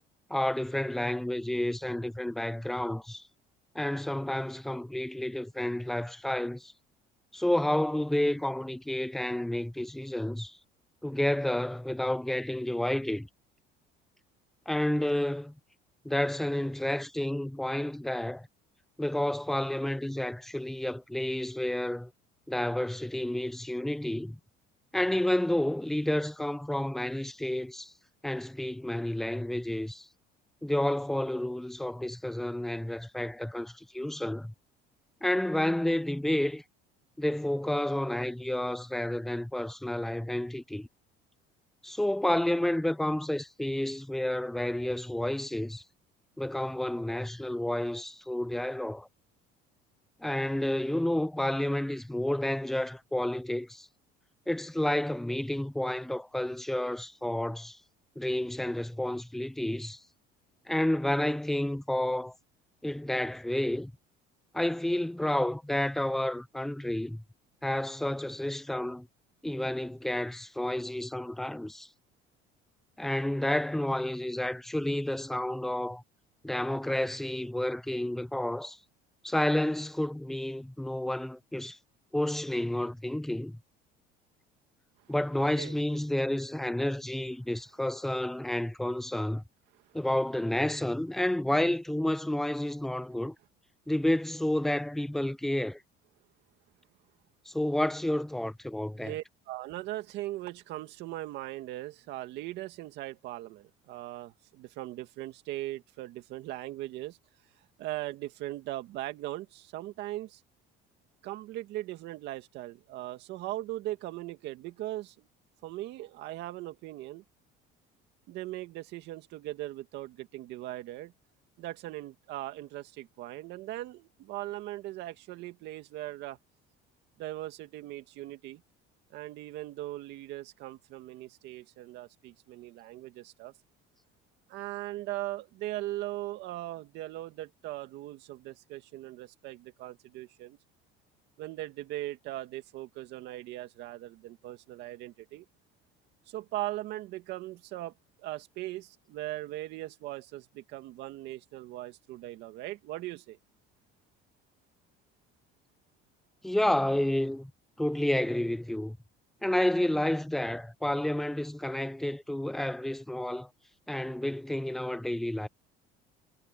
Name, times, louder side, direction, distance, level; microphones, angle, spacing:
voice 1, 0.3-3.2 3.7-6.7 7.3-10.6 11.0-13.3 14.7-15.5 16.0-18.5 19.0-22.1 22.5-24.4 24.9-27.9 28.2-30.1 30.6-34.5 35.2-36.6 37.2-40.9 41.8-45.8 46.4-49.1 50.2-53.9 54.5-57.8 58.2-60.0 60.7-62.3 62.8-63.9 64.5-67.2 67.6-69.1 69.4-71.9 73.0-76.0 76.4-78.8 79.2-81.8 82.1-83.6 85.1-89.4 89.9-93.4 93.9-95.8 97.5-99.1 156.4-157.5 157.8-159.0 159.4-163.5 163.9-165.5, left 1 dB, ahead, 0.4 m, -30 dB
voice 2, 99.0-107.2 107.8-110.4 111.2-115.3 115.6-117.2 118.3-121.1 121.6-126.4 127.2-128.6 129.1-133.5 134.5-140.6 141.4-145.5 146.3-153.4, right 16 dB, 60° right, 2.2 m, -39 dB
cardioid pair, 165°, 20 cm